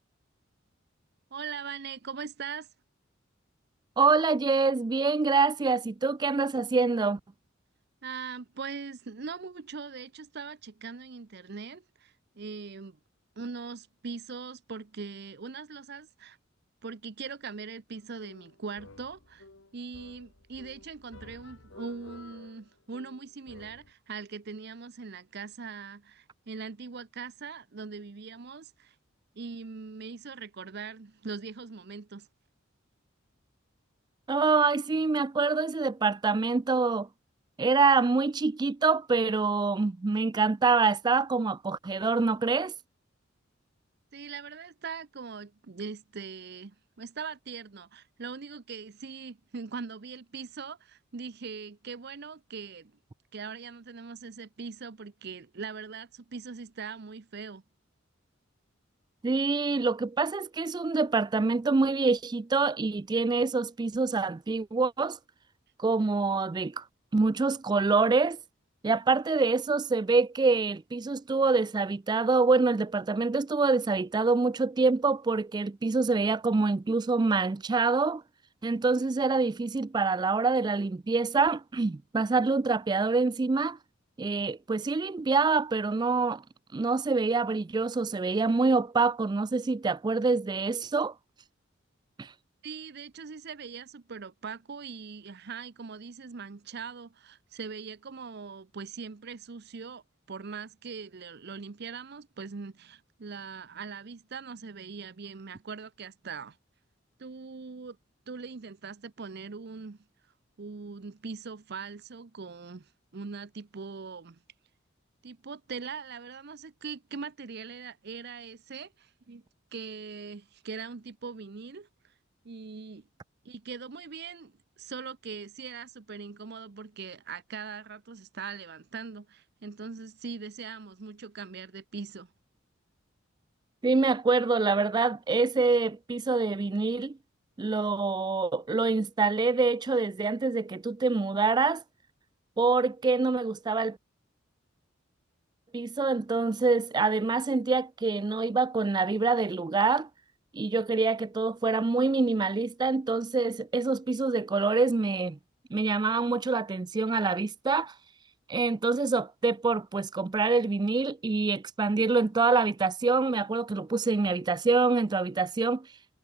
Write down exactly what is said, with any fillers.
Hola, Vane, ¿cómo estás? Hola Jess, bien, gracias. ¿Y tú qué andas haciendo? Ah, pues no mucho, de hecho estaba checando en internet eh, unos pisos porque, unas losas, porque quiero cambiar el piso de mi cuarto y, y de hecho encontré un, un- uno muy similar al que teníamos en la casa, en la antigua casa donde vivíamos y me hizo recordar los viejos momentos. Ay, sí, me acuerdo ese departamento. Era muy chiquito, pero me encantaba. Estaba como acogedor, ¿no crees? Sí, la verdad está como, este, estaba tierno. Lo único que sí, cuando vi el piso, dije, qué bueno que, que ahora ya no tenemos ese piso porque la verdad su piso sí estaba muy feo. Sí, lo que pasa es que es un departamento muy viejito y tiene esos pisos antiguos como de c- muchos colores. Y aparte de eso, se ve que el piso estuvo deshabitado, bueno, el departamento estuvo deshabitado mucho tiempo porque el piso se veía como incluso manchado. Entonces era difícil para la hora de la limpieza pasarle un trapeador encima. Eh, pues sí limpiaba, pero no no se veía brilloso, se veía muy opaco, no sé si te acuerdes de eso. Sí, de hecho sí se veía súper opaco y, ajá, y como dices, manchado. Se veía como, pues siempre sucio, por más que le- lo limpiáramos, pues n- la, a la vista no se veía bien. Me acuerdo que hasta Tú, tú le intentaste poner un, un piso falso con una tipo, tipo tela. La verdad no sé qué, qué material era, era ese, que, que era un tipo vinil y, y quedó muy bien, solo que sí era súper incómodo porque a cada rato se estaba levantando. Entonces sí deseábamos mucho cambiar de piso. Sí, me acuerdo, la verdad, ese piso de vinil lo, lo instalé, de hecho, desde antes de que tú te mudaras, porque no me gustaba el piso, entonces además sentía que no iba con la vibra del lugar y yo quería que todo fuera muy minimalista, entonces esos pisos de colores me, me llamaban mucho la atención a la vista. Entonces opté por pues comprar el vinil y expandirlo en toda la habitación. Me acuerdo que lo puse en mi habitación, en tu habitación.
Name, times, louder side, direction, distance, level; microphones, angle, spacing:
voice 1, 1.3-2.7 8.0-13.0 13.4-16.4 16.8-19.5 19.7-29.0 29.4-32.3 44.1-52.9 53.3-57.6 92.6-106.6 107.2-108.0 108.3-110.0 110.6-114.4 115.2-119.4 119.7-122.1 122.4-123.1 123.4-132.3, right 5 dB, 55° right, 0.7 m, -41 dB
voice 2, 4.0-7.2 34.3-37.1 37.6-42.7 59.2-65.2 65.8-66.8 67.1-68.4 68.8-78.2 78.6-83.8 84.2-86.4 86.7-91.1 92.2-92.3 133.8-137.2 137.6-141.8 142.6-144.0 145.7-150.1 150.5-155.4 155.7-157.9 158.5-165.9, right 4 dB, 20° right, 0.3 m, -26 dB
sound 1, 17.9-23.9, left 2 dB, 85° left, 2.3 m, -52 dB
head